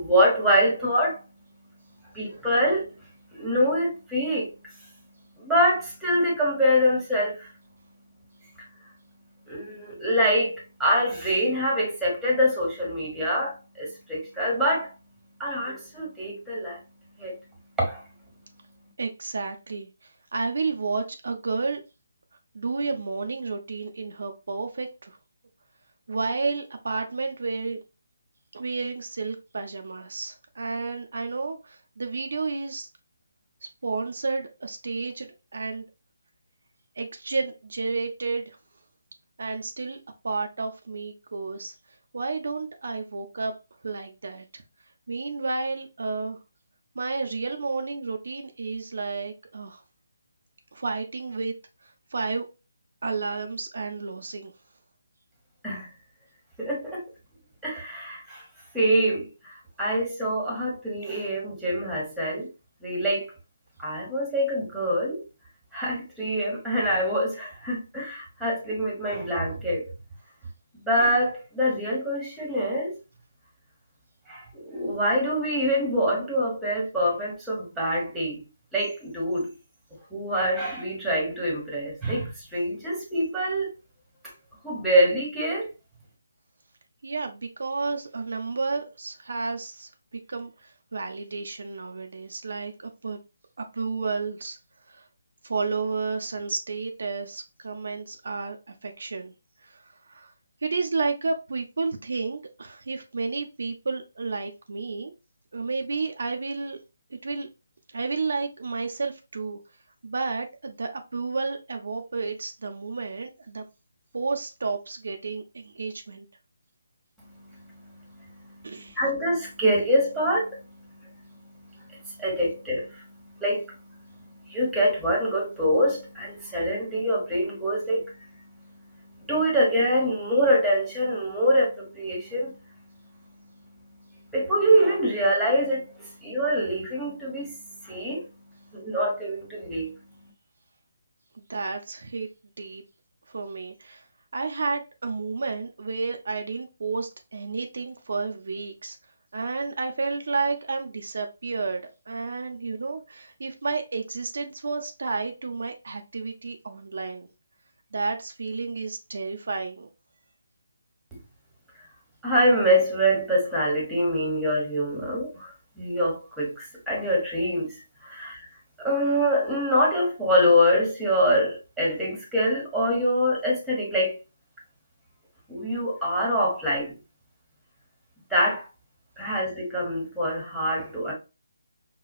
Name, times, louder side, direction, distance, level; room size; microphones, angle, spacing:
voice 1, 0.0-5.0 5.3-7.6 8.4-8.9 9.4-14.9 15.4-16.8 17.2-17.4 17.8-18.2 55.6-55.9 56.6-57.0 57.6-58.4 58.7-62.5 62.8-63.3 63.8-65.2 65.7-69.9 70.7-73.0 74.3-78.4 78.7-79.5 80.1-83.7 84.6-85.7 117.2-140.3 162.2-168.5 168.8-174.1 175.5-176.9 178.3-178.7 179.2-181.1, equal, 5° right, 1.2 m, -25 dB
voice 2, 19.0-21.8 22.5-25.2 26.1-27.8 28.5-32.9 33.8-35.8 37.0-38.6 39.4-40.0 40.2-41.7 42.1-43.5 43.8-44.6 45.1-46.4 47.0-49.8 50.7-51.5 52.1-52.5 53.0-54.5 87.0-89.9 90.3-93.2 93.6-94.6 94.9-95.0 95.4-99.3 99.6-100.3 100.6-105.1 105.5-106.8 107.1-107.5 107.9-109.6 110.0-113.6 114.1-116.3 118.6-119.0 141.3-142.3 142.6-142.8 143.3-144.0 144.3-149.0 149.3-157.3 157.9-159.9, right 4 dB, 65° right, 0.5 m, -31 dB
4.8 x 2.3 x 2.4 m
figure-of-eight pair, 155°, 0 cm